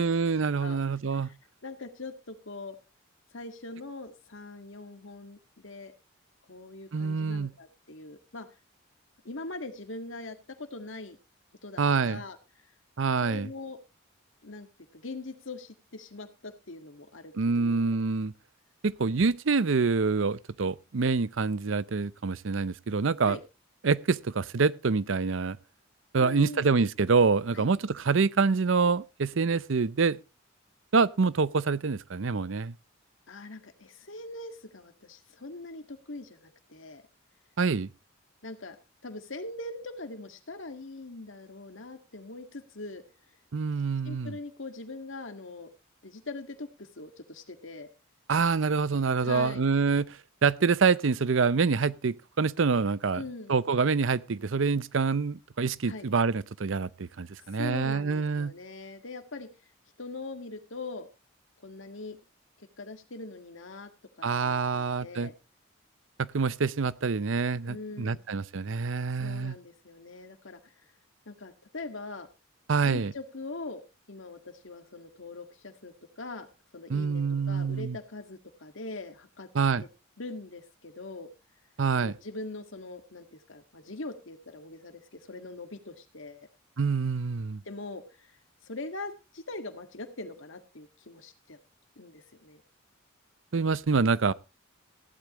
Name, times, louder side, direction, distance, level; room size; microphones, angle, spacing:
voice 1, 0.0-1.3 6.9-7.5 11.8-12.2 13.0-13.5 17.4-18.3 18.8-23.4 23.8-25.6 26.1-30.2 30.9-32.7 37.6-37.9 43.5-44.4 48.3-50.1 50.4-53.2 53.5-58.5 64.2-65.3 66.2-69.6 72.7-73.1 76.9-78.0 79.5-79.8 81.8-82.1 86.8-87.6 93.5-94.3, right 4 dB, 65° right, 0.6 m, -26 dB
voice 2, 1.6-2.8 3.3-5.9 6.5-8.5 9.2-11.2 11.6-12.4 13.2-13.8 14.4-14.7 14.9-18.0 23.2-23.4 26.2-26.7 27.5-27.7 33.3-37.0 38.4-38.8 39.0-43.0 44.0-45.7 46.0-47.9 49.2-49.6 53.1-53.5 55.9-56.1 57.6-59.5 60.0-61.1 61.6-62.2 62.8-63.9 64.2-65.3 67.7-68.2 69.2-70.7 71.3-72.3 72.9-73.8 74.1-76.5 76.7-79.5 79.8-79.9 80.2-81.3 82.0-86.5 87.7-88.4 88.6-91.6 92.0-92.6, left 2 dB, 65° left, 1.8 m, -42 dB
16.0 x 11.5 x 3.0 m
head